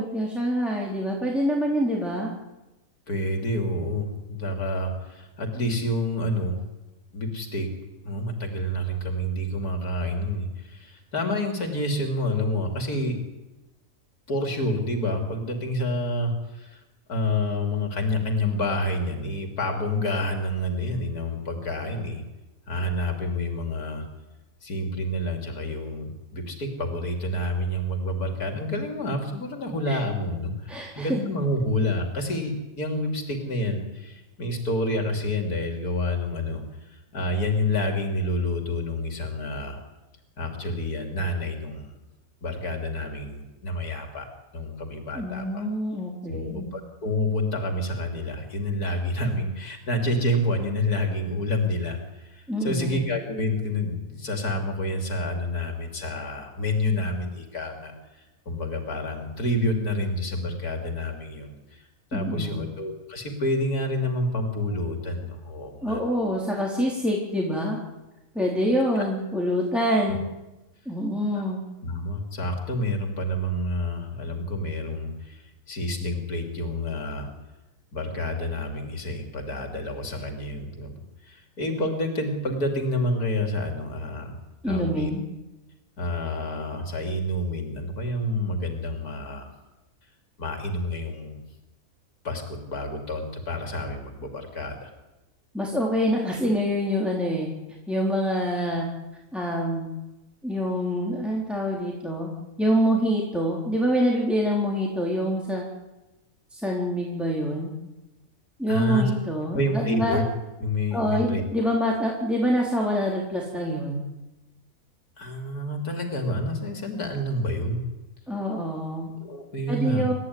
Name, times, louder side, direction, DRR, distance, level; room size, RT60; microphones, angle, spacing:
voice 1, 0.0-2.3 29.9-30.0 30.7-31.2 45.1-46.7 52.5-52.9 62.1-62.6 65.8-67.8 68.3-70.2 70.9-71.6 84.6-85.2 95.5-97.5 97.9-98.9 99.3-99.9 100.4-102.3 102.6-105.6 106.5-107.7 108.6-110.2 110.9-114.0 118.3-119.1 119.7-120.1, equal, ahead, -3 dB, 3.9 m, -26 dB
voice 2, 3.1-6.6 7.1-7.7 8.0-13.2 14.3-16.8 17.1-22.2 22.7-24.0 24.6-39.8 40.4-41.9 42.4-44.3 44.5-45.7 46.3-61.8 62.1-66.0 69.0-69.1 70.1-70.2 71.8-77.3 77.9-84.4 84.7-85.1 86.0-89.5 90.4-91.4 92.2-94.9 108.7-109.1 109.5-110.2 110.6-111.4 115.2-117.8 119.2-120.1, left 1 dB, 80° left, 4 dB, 3.7 m, -28 dB
29.5 x 14.5 x 9.6 m, 1.0 s
omnidirectional pair, 1.6 m